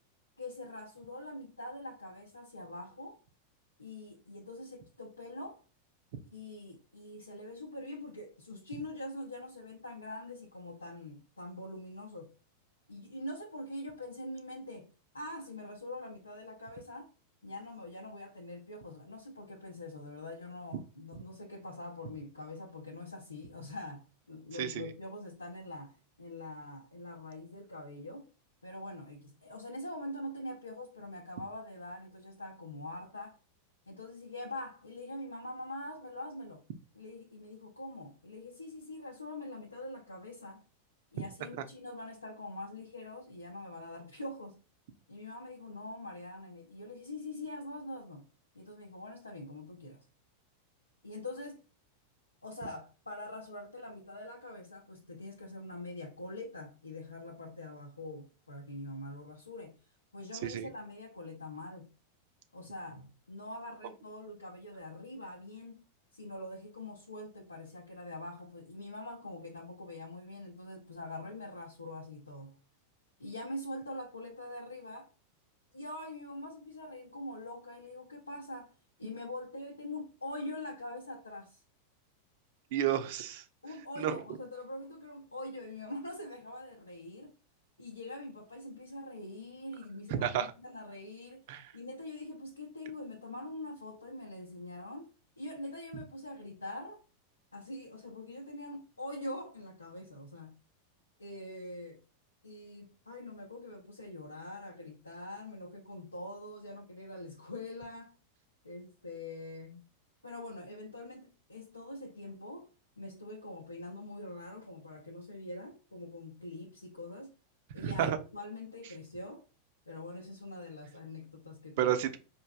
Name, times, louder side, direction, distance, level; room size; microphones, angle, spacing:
voice 1, 0.4-3.2 3.8-5.6 6.3-12.3 12.9-17.1 17.4-28.3 28.6-33.4 33.9-36.6 36.9-40.6 41.1-44.6 45.1-48.3 48.5-50.0 51.0-51.6 52.4-59.8 60.1-61.9 62.5-65.8 66.1-72.6 73.2-75.1 75.7-81.6 83.6-87.3 87.8-95.1 95.4-97.0 97.5-100.5 101.2-102.0 102.4-108.2 108.6-109.8 110.2-112.7 113.0-117.3 117.7-119.4 119.9-121.9, left 1 dB, 80° left, 0.5 m, -44 dB
voice 2, 24.6-24.9 60.4-60.7 82.7-83.4 84.0-84.1 90.1-90.5 91.5-91.7 117.8-118.2 121.8-122.2, right 10 dB, 50° right, 0.4 m, -31 dB
4.5 x 2.5 x 2.2 m
figure-of-eight pair, 90°, 0 cm